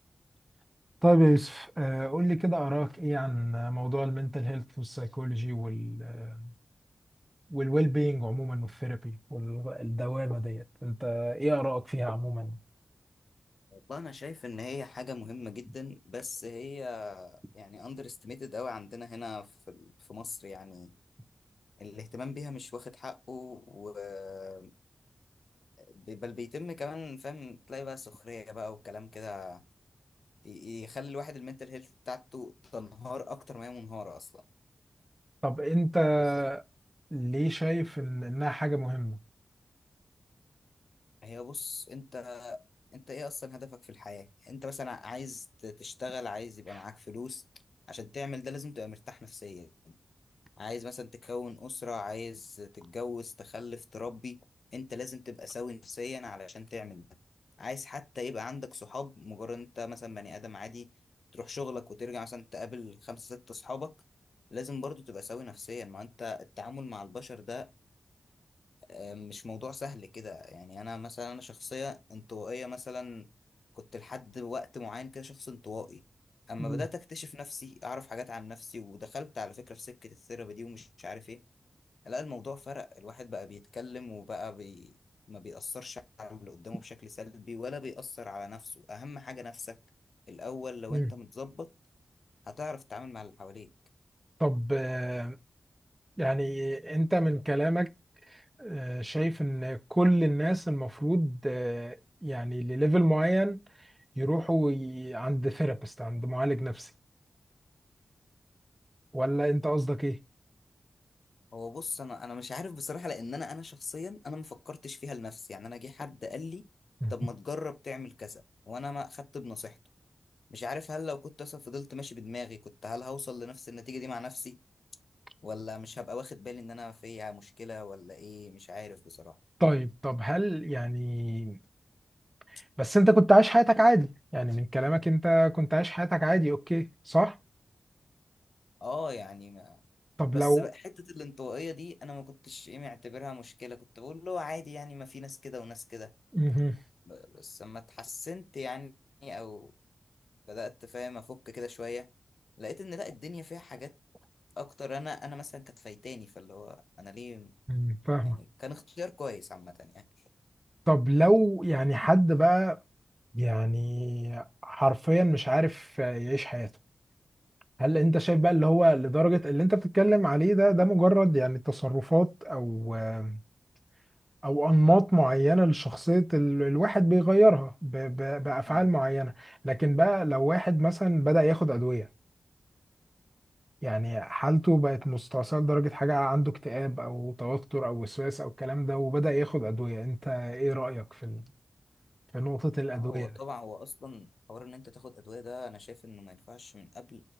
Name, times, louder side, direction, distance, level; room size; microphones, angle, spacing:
voice 1, 1.0-6.5 7.5-12.6 35.4-36.6 37.1-39.2 76.6-76.8 90.9-91.1 94.4-95.4 96.2-97.9 98.6-103.6 104.2-106.9 109.1-110.2 117.0-117.1 129.6-131.6 132.8-137.4 140.2-140.6 146.3-146.8 157.7-158.4 160.9-162.8 163.3-166.7 167.8-173.4 174.4-182.1 183.8-191.4 192.3-193.3, right 1 dB, 15° right, 0.3 m, -26 dB
voice 2, 13.7-20.9 21.8-24.7 25.9-29.6 30.4-34.4 41.2-42.6 42.9-47.4 47.9-49.7 50.6-54.4 54.7-57.1 57.6-60.9 61.3-63.9 64.5-67.7 68.9-73.3 73.8-76.0 76.5-81.4 82.0-84.9 85.3-89.8 90.3-91.7 92.5-93.7 111.5-116.6 117.1-119.8 120.5-124.6 125.4-129.3 138.8-139.8 140.3-140.8 141.1-146.1 147.1-148.9 149.2-149.7 150.5-152.1 152.6-153.9 154.6-157.5 158.2-160.0 178.7-178.9 192.9-197.2, left 4 dB, 70° left, 0.5 m, -41 dB
4.7 x 2.2 x 4.2 m
cardioid pair, 55°, 0 cm